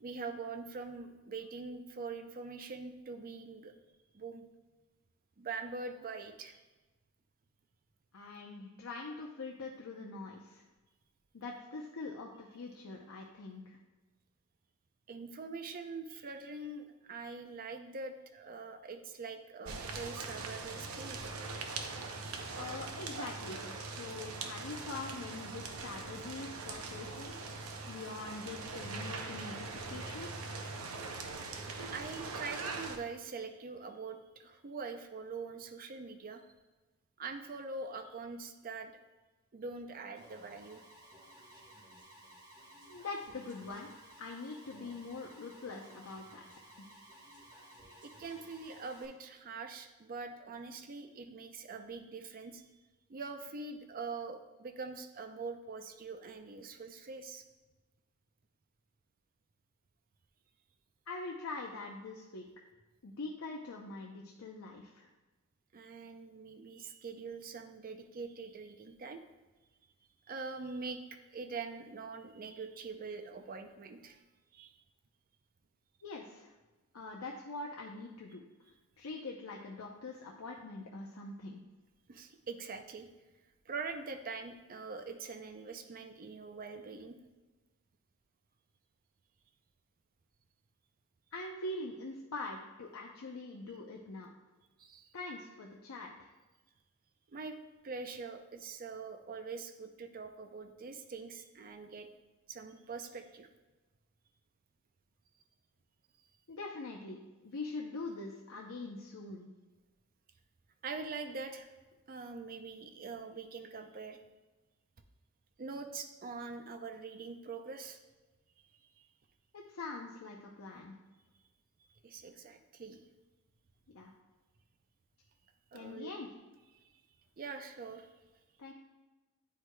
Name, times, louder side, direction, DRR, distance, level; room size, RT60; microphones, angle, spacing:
voice 1, 0.0-3.7 4.1-4.5 5.4-6.6 15.1-21.2 31.8-36.5 37.2-38.9 39.5-40.8 48.0-52.6 53.1-57.4 65.7-69.2 70.3-74.2 74.5-74.7 82.1-83.1 83.7-87.2 94.8-95.1 97.3-97.6 97.8-102.1 102.5-103.5 110.8-111.7 112.1-114.2 115.6-118.0 118.8-119.1 122.0-123.0 125.7-126.1 126.7-126.8 127.4-128.1, right 4 dB, 45° right, 7 dB, 0.5 m, -44 dB
voice 2, 8.1-10.6 11.3-13.8 22.6-27.4 27.9-30.5 42.9-43.9 44.2-46.4 46.8-46.9 61.1-62.5 63.0-65.1 76.0-76.6 76.9-78.5 79.0-81.6 91.3-94.3 95.1-96.3 106.5-109.5 119.5-120.9 123.9-124.1 125.7-126.3 128.6-128.7, left 3 dB, 85° left, -1 dB, 0.6 m, -44 dB
sound 1, 19.7-33.0, right 3 dB, 80° right, 0.7 m, -42 dB
Alarm, 40.1-49.1, right 1 dB, 20° right, 1.3 m, -56 dB
10.0 x 4.6 x 2.2 m, 1.2 s
head